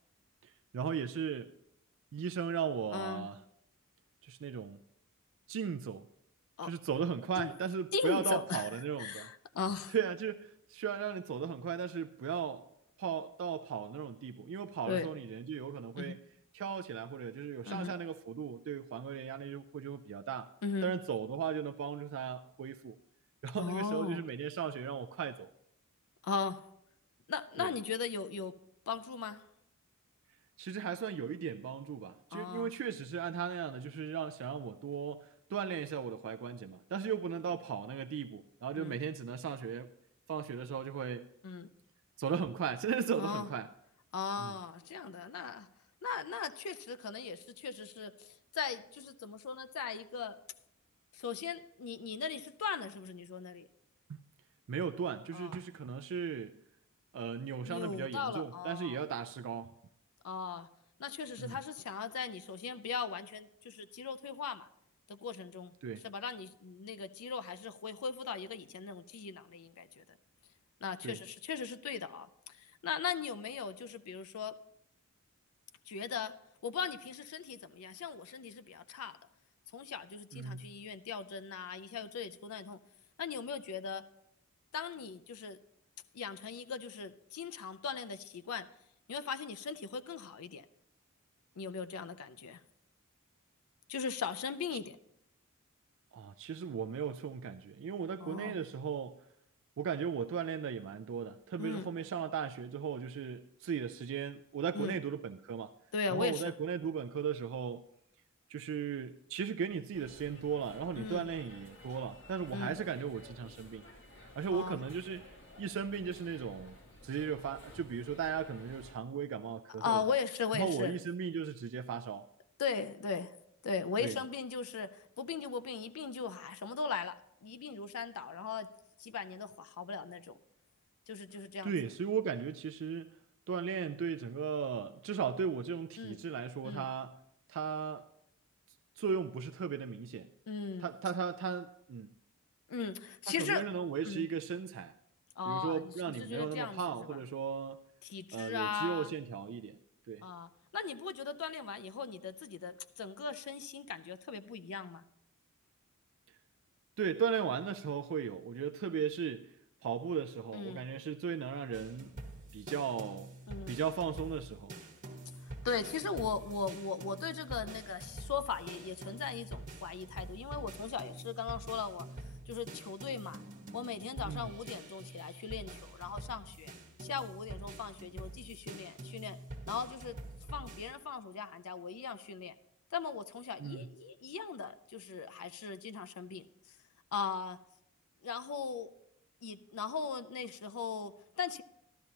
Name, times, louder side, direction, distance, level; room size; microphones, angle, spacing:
voice 1, 0.4-1.5 2.1-3.4 4.2-4.8 5.5-6.1 6.6-9.3 9.9-12.7 13.0-16.2 16.5-20.5 20.8-23.0 23.4-25.5 27.6-27.7 30.6-39.9 40.3-41.3 42.2-43.7 44.4-44.5 54.1-54.2 54.7-56.6 57.1-59.7 61.4-61.6 65.8-66.1 71.0-71.2 80.3-80.7 96.1-99.2 99.8-105.7 106.1-107.8 108.5-113.8 114.4-115.3 115.6-116.8 117.0-120.0 120.5-122.2 124.0-124.2 131.6-133.2 133.5-137.2 137.5-138.0 139.0-140.3 140.8-142.1 143.3-144.9 145.5-147.8 148.3-149.8 150.1-150.2 157.0-159.5 159.8-162.1 162.5-163.3 163.7-164.7 174.2-174.5 183.6-183.9, right 7 dB, 60° right, 0.3 m, -37 dB
voice 2, 2.9-3.3 6.6-6.7 7.4-7.5 7.9-8.6 9.0-9.9 14.9-15.1 16.0-16.2 17.7-17.9 20.6-20.9 23.6-24.2 26.2-26.7 27.3-28.5 28.9-29.4 32.3-32.7 38.8-39.0 41.4-41.7 43.2-43.5 44.1-45.7 46.0-50.4 51.1-53.7 55.3-55.6 57.7-59.0 60.2-60.7 61.0-64.7 65.1-65.7 66.0-70.0 70.8-74.5 75.9-76.3 76.6-79.2 79.7-82.8 83.2-84.0 84.7-85.6 86.1-88.7 89.1-90.6 91.6-92.6 93.9-95.0 98.2-98.6 101.6-101.9 104.7-105.0 105.9-106.5 111.0-111.3 112.5-112.7 114.5-114.8 119.8-120.9 122.6-123.4 123.6-128.7 129.0-130.4 131.1-131.7 136.0-136.2 136.6-136.9 140.5-140.9 142.7-143.7 144.0-144.3 145.4-146.8 147.1-147.2 148.0-149.1 150.2-155.0 160.5-160.8 163.5-163.8 165.4-172.1 172.5-173.4 173.7-176.7 177.0-179.4 179.7-180.2 180.5-182.5 182.9-186.4 187.1-187.6 188.2-188.9 189.4-191.6, left 6 dB, 90° left, 0.5 m, -38 dB
sound 1, 109.9-118.9, left 1 dB, 55° left, 2.7 m, -54 dB
sound 2, 161.7-180.9, right 1 dB, 40° right, 1.3 m, -47 dB
13.5 x 12.0 x 2.9 m
head